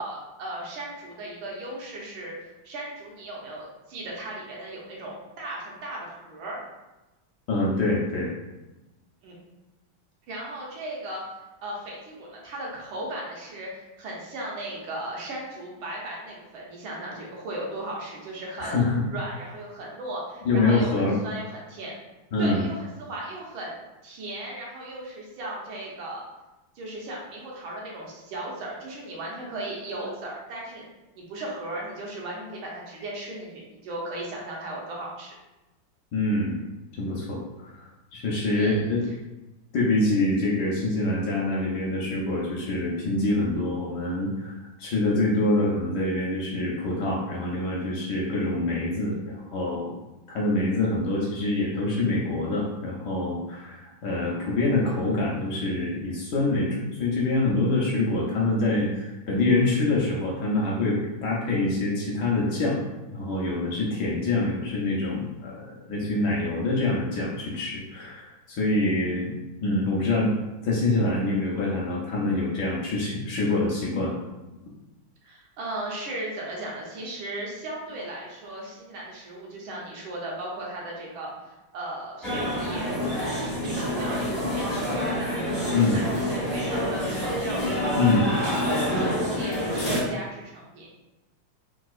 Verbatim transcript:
呃，山竹的一个优势是，山竹你有没有记得它里边的有那种大很大的核儿？嗯，对对。嗯。然后这个呃斐济果呢，它的口感呢是很像那个山竹白白的那个粉，你想想这个会有多好吃，就是很软，然后又很糯，然后又没有核儿。又很酸又很甜，对，又嗯。很丝滑又很甜，然后又是像这个就是像猕猴桃的那种小籽儿，就是你完全可以有籽儿，但是你不是核儿，你就是完全可以把它直接吃进去，你就可以想象它有多好吃。嗯，真不错。确实，嗯。呃，对比起这个新西兰、加拿大这边的水果，就是贫瘠很多。我们吃的最多的可能在这边就是葡萄，然后另外就是各种梅子，然后它的梅子很多其实也都是美国的，然后呃，普遍的口感都是以酸为主，所以这边很多的水果，他们在本地人吃的时候，他们还会搭配一些其他的酱，然后有的是甜酱，有的是那种呃类似于奶油的这样的酱去吃。所以，嗯，我不知道在新西兰你有没有观察到他们有这样吃水水果的习惯？嗯，是怎么讲呢？其实相对来说，新西兰的食物就像你说的，包括它的这个呃水果也很这个原始，然后又是非常的纯正，然后嗯。它的这个甜度又加制成品。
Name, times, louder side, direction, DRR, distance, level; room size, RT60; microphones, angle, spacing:
voice 1, 0.0-6.6 9.2-9.4 10.3-11.2 11.6-18.8 19.1-20.9 21.2-22.0 22.4-23.8 24.0-26.2 26.7-30.8 31.1-35.3 38.5-38.9 75.2-83.0 83.5-88.8 89.2-90.9, right 1 dB, 85° right, -3 dB, 1.6 m, -36 dB
voice 2, 7.5-8.3 18.6-19.0 20.4-21.2 22.3-22.7 36.1-36.6 36.9-39.0 39.7-62.8 63.1-69.3 69.6-70.3 70.6-74.2 85.7-86.1 88.0-88.3, left 2 dB, 75° left, -3 dB, 1.0 m, -25 dB
sound 1, 82.2-90.0, equal, 20° left, 0.6 m, -27 dB
3.7 x 2.5 x 2.3 m, 1.0 s
omnidirectional pair, 2.2 m